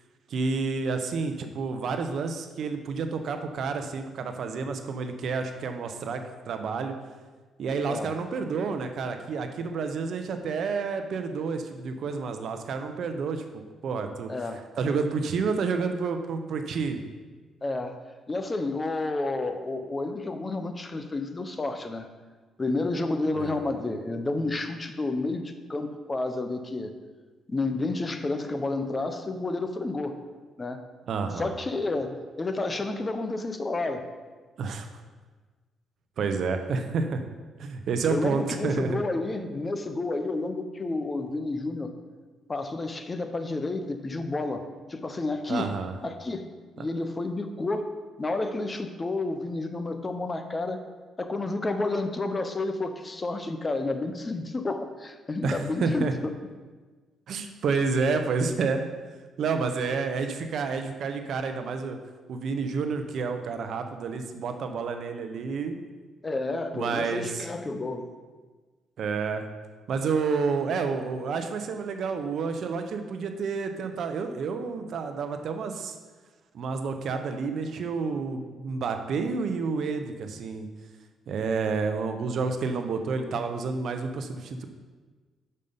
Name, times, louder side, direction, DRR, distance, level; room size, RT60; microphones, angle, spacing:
voice 1, 0.3-6.2 6.5-6.9 7.6-14.3 14.8-17.0 23.3-23.6 31.1-31.5 34.6-34.9 36.2-37.2 37.6-39.0 45.5-45.9 55.4-56.1 57.3-58.8 59.4-62.0 62.3-65.8 66.7-67.5 69.0-69.5 69.9-75.9 76.5-80.7 81.3-84.7, right 4 dB, 65° right, 7 dB, 0.7 m, -29 dB
voice 2, 14.3-14.6 17.6-18.0 18.3-22.1 22.6-26.9 27.5-30.2 30.6-30.8 31.3-34.0 38.1-41.9 42.5-44.6 44.9-45.7 46.0-46.5 46.8-47.9 48.2-50.8 51.2-56.3 66.2-68.1, left 2 dB, 25° left, 8 dB, 0.7 m, -30 dB
6.5 x 5.5 x 5.5 m, 1.4 s
cardioid pair, 90°, 0 cm